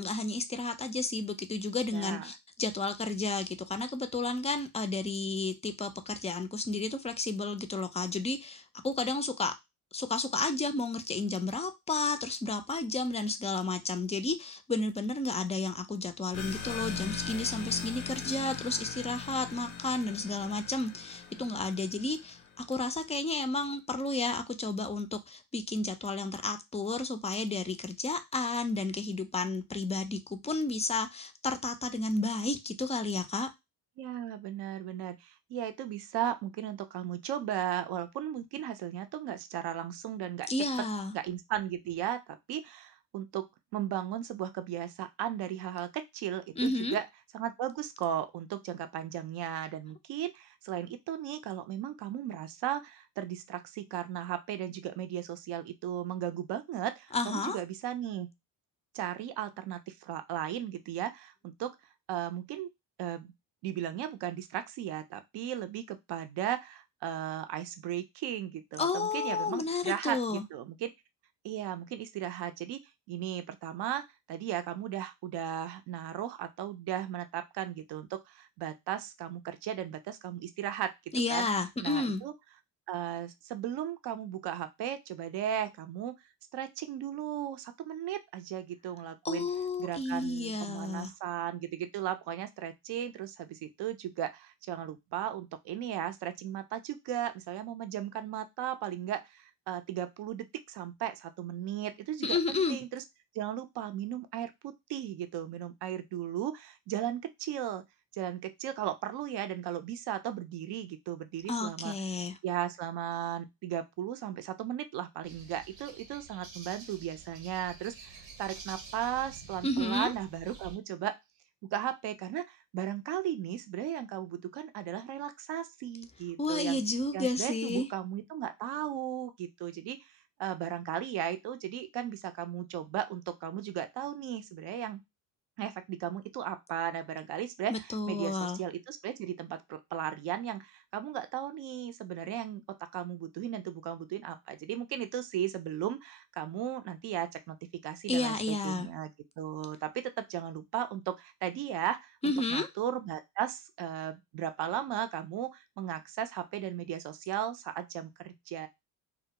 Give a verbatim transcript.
nggak hanya istirahat aja sih, begitu juga dengan Ya. jadwal kerja gitu. Karena kebetulan kan eh, dari tipe pekerjaanku sendiri tuh fleksibel gitu loh Kak. Jadi aku kadang suka suka-suka aja mau ngerjain jam berapa, terus berapa jam dan segala macam. Jadi bener-bener nggak ada yang aku jadwalin gitu loh, jam segini sampai segini kerja, terus istirahat, makan dan segala macam. Itu nggak ada. Jadi aku rasa kayaknya emang perlu ya aku coba untuk bikin jadwal yang teratur supaya dari kerjaan dan kehidupan pribadiku pun bisa tertata dengan baik gitu kali ya Kak. Ya, benar benar. Ya, itu bisa mungkin untuk kamu coba, walaupun mungkin hasilnya tuh nggak secara langsung dan nggak Iya, cepet, nggak instan gitu ya, tapi untuk membangun sebuah kebiasaan dari hal-hal kecil itu mhm, juga sangat bagus kok untuk jangka panjangnya. Dan mungkin selain itu nih, kalau memang kamu merasa terdistraksi karena H P dan juga media sosial itu mengganggu banget, kamu aha, juga bisa nih cari alternatif la lain gitu ya untuk, eee, mungkin, eee, dibilangnya bukan distraksi ya, tapi lebih kepada, eee, ice breaking gitu atau mungkin ya oh memang menarik istirahat tuh. gitu. Mungkin iya, mungkin istirahat. Jadi gini, pertama tadi ya kamu udah udah naruh atau udah menetapkan gitu untuk batas kamu kerja dan batas kamu istirahat gitu Iya, kan. Nah mhm, itu Eee, sebelum kamu buka H P, coba deh kamu stretching dulu satu menit aja gitu, ngelakuin oh gerakan iya, pemanasan gitu-gitulah, pokoknya stretching, terus habis itu juga jangan lupa untuk ini ya, stretching mata juga. Misalnya memejamkan mata paling enggak, eee, tiga puluh detik sampai satu menit, itu juga mhm mhm. penting. Terus jangan lupa minum air putih gitu, minum air dulu, jalan kecil jalan kecil kalau perlu ya dan kalau bisa atau berdiri gitu, berdiri selama Oke, ya selama tiga puluh sampai satu menit lah paling enggak, itu itu sangat membantu biasanya. Terus tarik napas pelan-pelan, mhm, nah baru kamu coba buka H P, karena barangkali nih sebenarnya yang kamu butuhkan adalah relaksasi gitu, wah iya yang yang juga sebenarnya sih, tubuh kamu itu nggak tahu gitu. Jadi, eee, barangkali ya itu jadi kan bisa kamu coba untuk kamu juga tahu nih sebenarnya yang efek di kamu itu apa? Nah, barangkali sebenarnya media betul. sosial itu sebenarnya jadi tempat pel pelarian yang kamu nggak tahu nih sebenarnya yang otak kamu butuhin dan tubuh kamu butuhin apa. Jadi mungkin itu sih sebelum kamu nanti ya cek notifikasi dan Iya lain iya, sebagainya gitu. Tapi tetap jangan lupa untuk tadi ya, untuk mhm, ngatur batas, eee, berapa lama kamu mengakses H P dan media sosial saat jam kerja.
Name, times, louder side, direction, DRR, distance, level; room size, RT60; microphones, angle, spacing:
voice 1, 0.0-9.6 9.9-33.5 40.5-41.1 46.6-47.0 57.1-57.6 68.8-70.4 81.1-82.2 89.2-91.1 102.2-102.8 111.5-112.3 119.6-120.1 126.4-127.9 137.7-138.6 148.1-148.9 152.2-152.7, left 3 dB, 15° left, 10 dB, 0.4 m, -32 dB
voice 2, 1.9-2.3 34.0-40.5 41.1-47.1 47.3-58.3 58.9-61.8 62.1-62.7 63.0-63.3 63.6-70.9 71.4-72.8 73.1-80.9 81.3-81.5 81.8-82.3 82.9-86.1 86.5-89.5 89.8-103.0 103.3-107.8 108.1-112.0 112.4-121.2 121.6-126.8 127.1-130.0 130.4-135.0 135.6-149.1 149.4-158.7, right 11 dB, 60° right, 9 dB, 0.6 m, -36 dB
sound 1, 16.3-22.6, left 6 dB, 90° left, 0.6 m, -41 dB
sound 2, 115.2-120.8, right 4 dB, 85° right, 0.9 m, -49 dB
2.3 x 2.0 x 2.8 m, 0.20 s
supercardioid pair, 55°, 46 cm